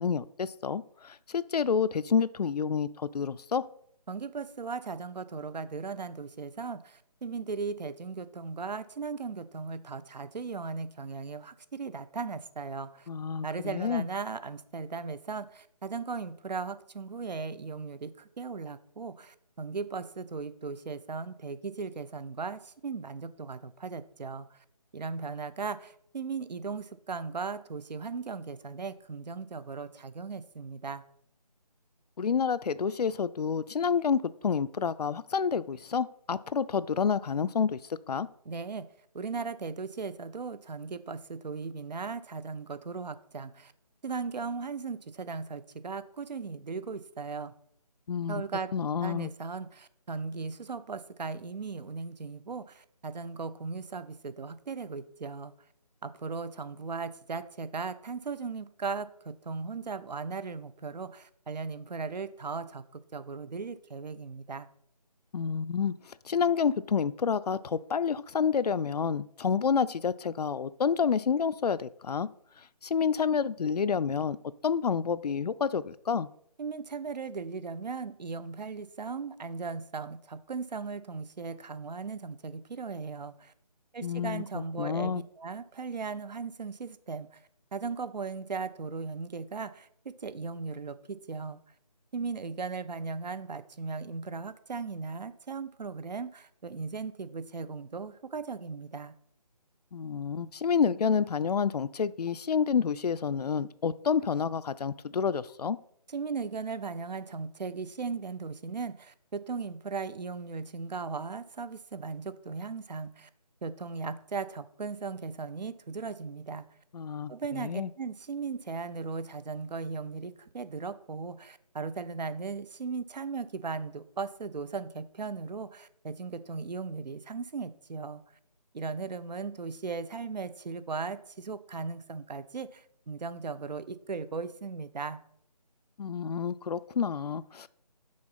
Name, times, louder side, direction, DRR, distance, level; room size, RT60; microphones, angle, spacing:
voice 1, 0.0-3.6 13.1-14.0 32.2-37.8 38.1-38.3 48.1-48.4 48.7-49.3 65.3-65.9 66.3-72.3 72.8-74.4 74.6-76.3 84.0-85.2 99.9-105.8 116.9-117.9 136.0-137.7, left 6 dB, 70° left, 16 dB, 0.4 m, -29 dB
voice 2, 4.1-13.1 13.4-24.6 24.9-31.0 38.5-38.9 39.1-43.7 44.0-47.5 48.3-48.7 49.0-55.5 56.0-64.7 76.6-83.5 83.9-87.4 87.7-91.6 92.1-99.1 106.1-113.3 113.6-116.6 117.3-128.2 128.7-135.2, right 4 dB, 80° right, 14 dB, 0.6 m, -37 dB
6.3 x 4.0 x 5.6 m, 0.67 s
figure-of-eight pair, 165°, 21 cm